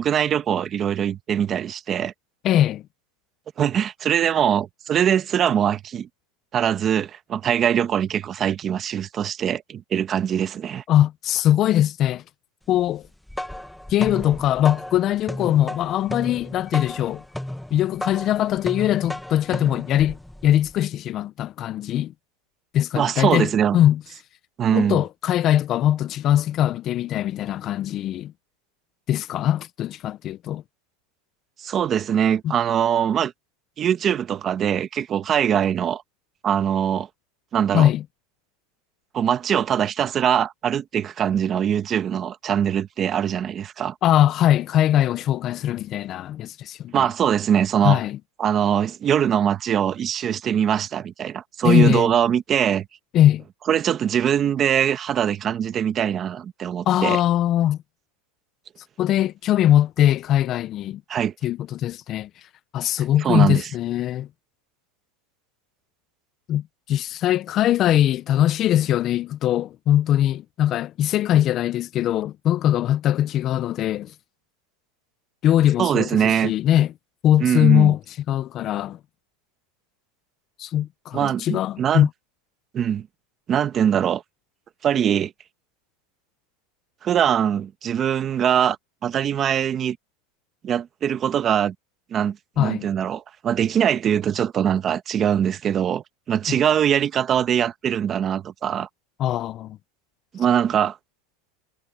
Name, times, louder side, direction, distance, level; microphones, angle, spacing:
voice 1, 0.0-2.1 3.6-6.1 6.5-10.8 22.9-23.8 24.6-25.0 31.6-33.3 33.8-36.0 36.4-37.1 37.5-37.9 39.1-43.9 46.9-48.0 48.4-52.8 53.7-57.2 61.1-61.3 63.2-63.7 75.8-76.5 77.4-77.9 81.1-82.1 82.7-83.1 83.5-84.2 84.8-85.3 87.0-88.8 89.0-90.0 90.6-91.7 92.1-98.9 100.3-101.0, right 9 dB, 25° right, 1.1 m, -22 dB
voice 2, 2.4-2.8 10.9-12.2 12.7-13.1 13.9-17.2 17.7-22.1 22.7-24.0 24.7-28.3 29.1-30.6 32.4-32.5 37.7-38.0 44.0-47.1 47.8-48.2 51.6-52.1 53.1-53.4 56.9-57.8 59.0-61.0 61.4-62.5 62.7-64.3 66.5-74.1 75.4-76.9 77.2-79.0 80.6-82.1 92.6-92.9 96.5-96.6 99.2-99.8, left 12 dB, 35° left, 0.4 m, -21 dB
sound 1, 13.0-20.8, left 1 dB, ahead, 1.1 m, -34 dB
supercardioid pair, 155°, 0 cm